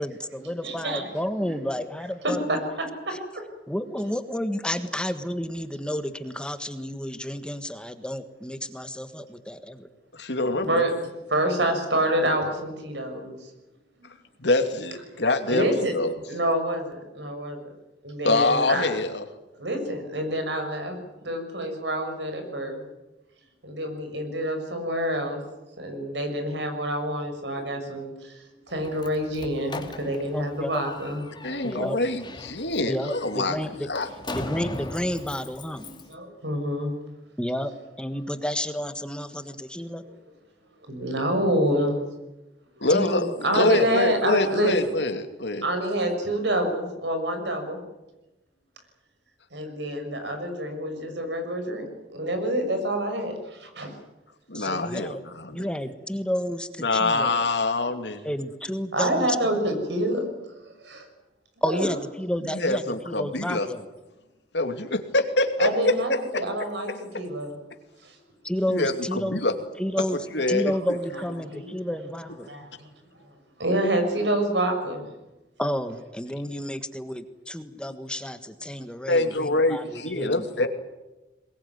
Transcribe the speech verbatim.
solidified bone. Like, how the fuck? What, what, what were you? I, I really need to know the concoction you was drinking, so I don't mix myself up with that ever. She don't remember. First, first I started out with some Tito's. That's it. Goddamn Tito's. No, it wasn't. No, it wasn't. Then oh I, hell! Listen, and then I left the place where I was at at first, and then we ended up somewhere else, and they didn't have what I wanted, so I got some Tanqueray gin because they didn't have the vodka. Tanqueray gin. Yep. Oh the, green, the, the green, the green bottle, huh? Mhm. Yep. And you put that shit on some motherfucking tequila? No. Look, look, I only had, I only had two doubles or one double, and then the other drink was just a regular drink. And that was it. That's all I had. Nah, so hell no. You had Tito's tequila nah, and two doubles. I had no tequila. Oh, you had the Tito's. That you had the Tito's vodka. That what you? I didn't like it. I don't like tequila. Tito's, Tito's, Tito's, Tito's only come in tequila and vodka. Yeah, I had Tito's vodka. Oh, and then you mixed it with two double shots of Tanqueray. Tanqueray, yeah, that's that.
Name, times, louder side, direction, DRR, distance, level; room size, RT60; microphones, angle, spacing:
voice 1, 0.0-2.8 3.1-3.2 3.7-9.9 30.3-30.8 31.6-32.0 32.9-33.9 34.3-35.9 37.4-37.7 38.0-40.0 42.9-43.3 43.6-43.9 54.5-55.2 55.5-57.4 58.2-59.5 61.6-63.9 68.4-69.4 69.8-72.5 75.6-80.5, equal, 5° left, 9 dB, 1.5 m, -31 dB
voice 2, 0.6-1.0 1.4-1.5 2.2-2.6 3.1-3.4 10.6-10.9 11.3-13.5 15.5-15.9 16.3-17.6 18.0-18.9 19.6-22.8 23.6-25.4 25.8-31.2 35.8-36.9 40.8-42.0 42.8-42.9 43.4-44.7 45.6-47.8 49.5-53.9 58.9-60.2 60.8-61.1 61.7-61.8 65.6-67.6 68.0-68.2 71.5-71.6 72.5-72.9 73.6-75.0, right 1 dB, 80° right, 6 dB, 6.3 m, -27 dB
voice 3, 10.1-10.9 14.4-16.1 18.2-19.2 27.6-27.7 31.4-33.6 33.9-34.1 42.8-45.7 54.5-55.7 56.8-58.3 62.6-63.7 64.5-66.4 68.7-69.5 70.3-70.7 79.1-80.7, left 2 dB, 75° left, 7 dB, 2.7 m, -25 dB
Slam, 28.7-36.1, left 2 dB, 25° left, 2.4 m, -39 dB
22.5 x 21.5 x 9.6 m, 1.0 s
head